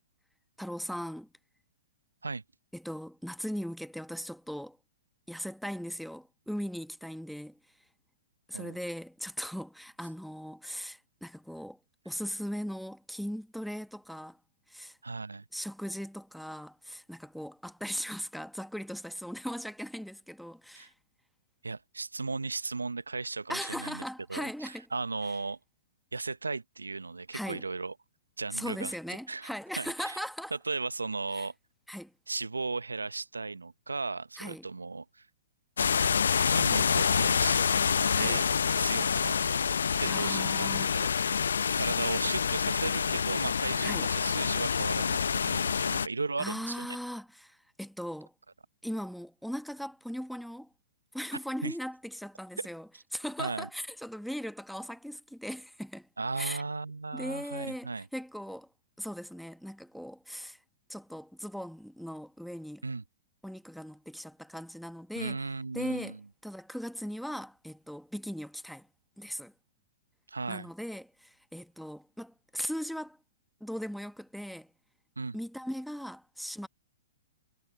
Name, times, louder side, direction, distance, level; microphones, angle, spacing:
voice 1, 0.6-1.3 2.7-4.8 5.3-7.6 8.5-11.8 12.0-14.4 14.7-15.0 15.5-20.9 23.5-24.9 27.3-27.6 28.5-30.5 31.3-31.5 31.9-32.1 34.4-34.6 38.1-38.4 40.1-40.9 43.8-44.1 46.4-48.3 48.8-50.7 51.1-56.1 56.4-56.6 57.1-58.7 59.0-60.6 60.9-62.8 63.4-65.4 65.7-66.2 66.4-68.9 69.2-69.5 70.5-73.2 73.6-74.7 75.3-76.7, equal, ahead, 1.2 m, -39 dB
voice 2, 15.0-15.4 20.7-20.9 21.6-24.0 24.3-25.6 26.1-27.9 28.4-28.9 29.3-29.5 29.8-30.2 30.7-31.5 32.3-35.3 36.5-37.6 38.2-38.5 38.8-39.4 40.0-41.1 41.7-46.9 51.6-51.7 52.9-53.0 53.4-53.7 56.2-58.1 62.8-63.0 65.2-66.2 70.3-70.7 75.2-75.4, right 3 dB, 85° right, 0.7 m, -36 dB
sound 1, 35.8-46.1, left 6 dB, 75° left, 0.6 m, -27 dB
figure-of-eight pair, 115°, 0 cm